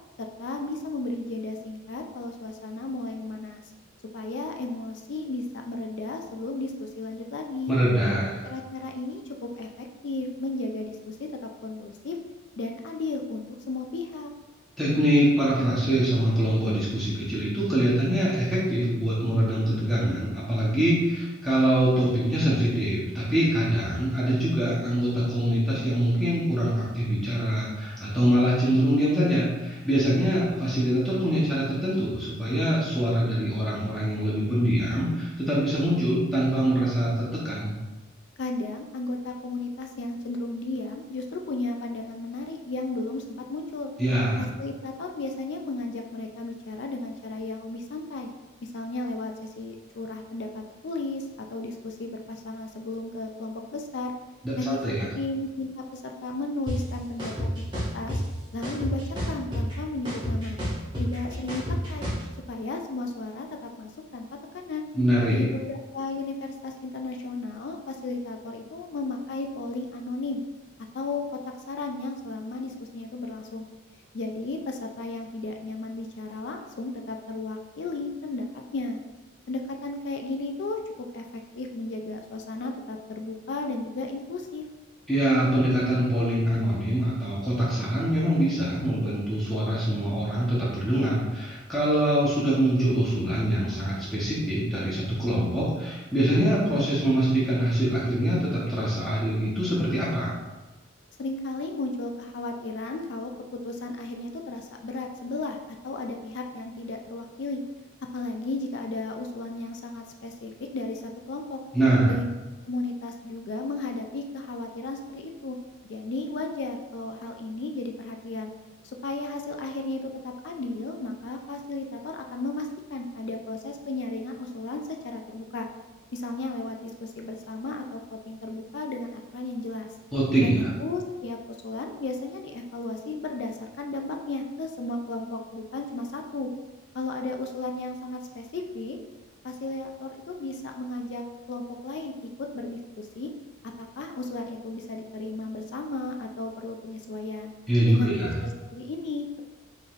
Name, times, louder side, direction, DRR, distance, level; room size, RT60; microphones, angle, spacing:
voice 1, 0.2-3.6 4.1-7.7 8.4-12.2 12.6-14.3 38.4-43.9 44.4-48.3 48.6-54.1 54.6-57.5 57.7-58.2 58.5-60.6 61.0-62.1 62.5-64.8 65.3-70.4 70.9-71.2 71.7-73.6 74.1-78.5 78.7-79.0 79.5-80.8 81.1-84.7 101.2-103.3 103.6-105.6 105.8-107.6 108.1-111.6 112.0-112.3 112.6-115.6 115.8-118.5 119.0-125.7 126.1-129.9 130.4-131.4 131.6-136.5 136.9-139.0 139.4-143.3 143.8-147.5 147.9-149.4, left 2 dB, 55° left, 4 dB, 0.4 m, -34 dB
voice 2, 7.7-8.5 14.8-37.7 44.0-44.5 54.4-55.1 64.9-65.4 85.1-100.4 111.7-112.1 130.1-130.7 147.7-148.4, right 1 dB, ahead, -9 dB, 1.0 m, -24 dB
sound 1, 56.7-56.8 57.2-58.2 58.6-59.7 60.1-62.2, left 1 dB, 20° right, 1.4 m, -30 dB
5.0 x 3.8 x 2.5 m, 1.1 s
head